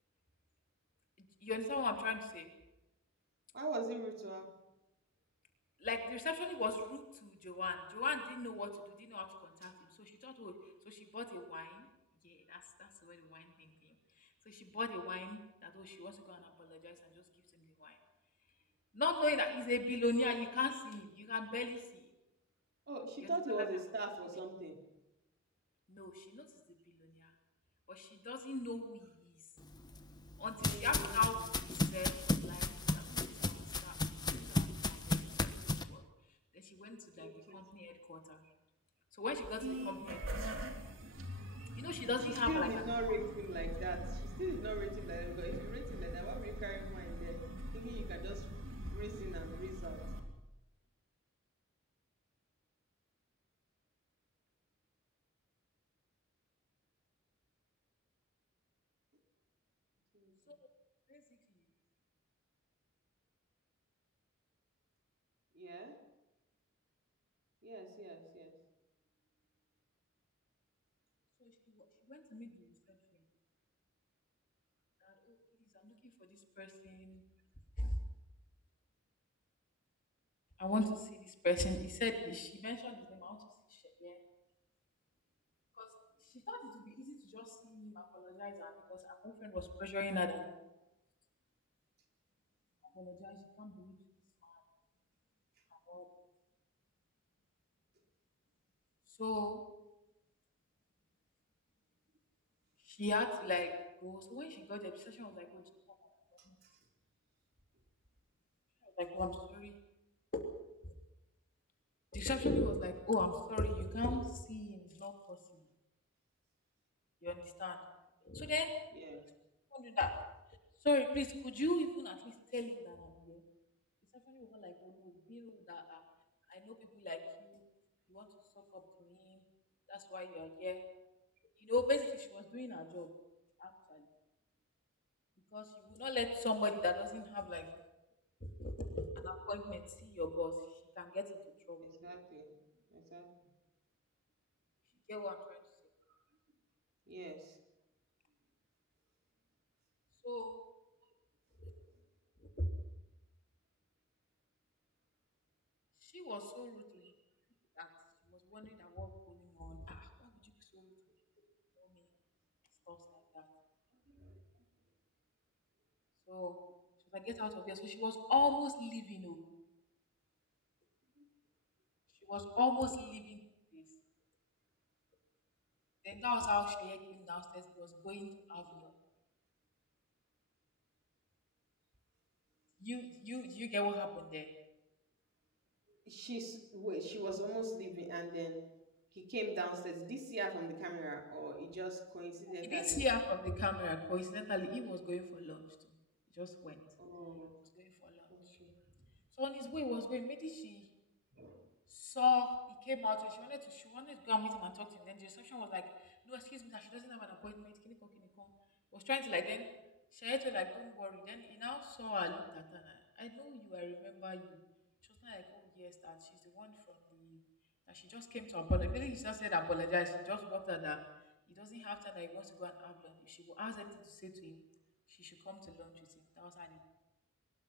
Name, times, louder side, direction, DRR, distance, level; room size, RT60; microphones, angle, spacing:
voice 1, 1.4-2.5 5.8-8.7 9.0-10.5 10.8-11.9 12.2-13.7 14.5-16.9 17.8-18.0 18.9-22.1 23.2-23.7 25.9-27.3 27.9-29.4 30.4-34.0 34.2-36.0 36.5-38.4 39.2-40.5 41.8-42.8 61.1-61.2 71.4-72.7 75.0-75.4 75.8-75.9 76.3-77.2 77.8-78.0 80.6-83.4 83.7-84.2 85.8-85.9 86.3-90.4 92.9-93.9 94.4-94.6 95.9-96.0 99.2-99.6 102.9-103.7 104.0-105.6 106.5-106.6 108.8-109.8 110.3-110.5 110.8-110.9 112.1-115.4 117.2-117.8 118.2-118.7 119.7-120.1 120.8-123.4 124.3-126.0 126.5-127.6 128.1-128.3 128.6-129.4 129.9-130.8 131.6-133.1 133.6-134.0 135.5-137.7 138.4-140.5 141.0-141.2 141.7-141.8 145.1-145.6 150.2-150.5 151.6-151.7 152.6-152.7 156.1-156.8 157.8-157.9 158.5-160.3 160.7-160.9 161.8-161.9 162.9-163.4 166.3-166.6 167.1-169.4 172.2-173.4 173.7-173.8 176.0-178.9 182.8-184.5 192.6-195.6 196.4-196.8 197.8-198.3 199.4-200.8 201.9-202.5 202.8-208.5 208.9-209.6 210.1-214.6 215.2-216.3 216.5-217.4 217.9-221.0 221.6-224.5 225.2-225.9 226.4-226.8, left 3 dB, 40° left, 4 dB, 3.2 m, -39 dB
voice 2, 3.5-4.5 22.9-24.8 30.6-31.2 37.2-37.6 42.3-47.4 47.7-48.5 48.8-50.0 60.1-60.3 65.6-66.0 67.6-68.5 118.9-119.2 141.8-142.5 142.9-143.3 147.1-147.5 157.0-157.1 164.2-164.3 186.1-188.6 189.1-193.0 197.0-197.5 198.3-198.7 201.3-201.6, right 1 dB, 50° right, 3 dB, 4.0 m, -42 dB
sound 1, 29.7-35.8, left 2 dB, 20° left, 1.3 m, -36 dB
sound 2, 39.3-50.2, right 1 dB, 75° right, 3.8 m, -44 dB
24.0 x 21.5 x 5.8 m, 0.90 s
head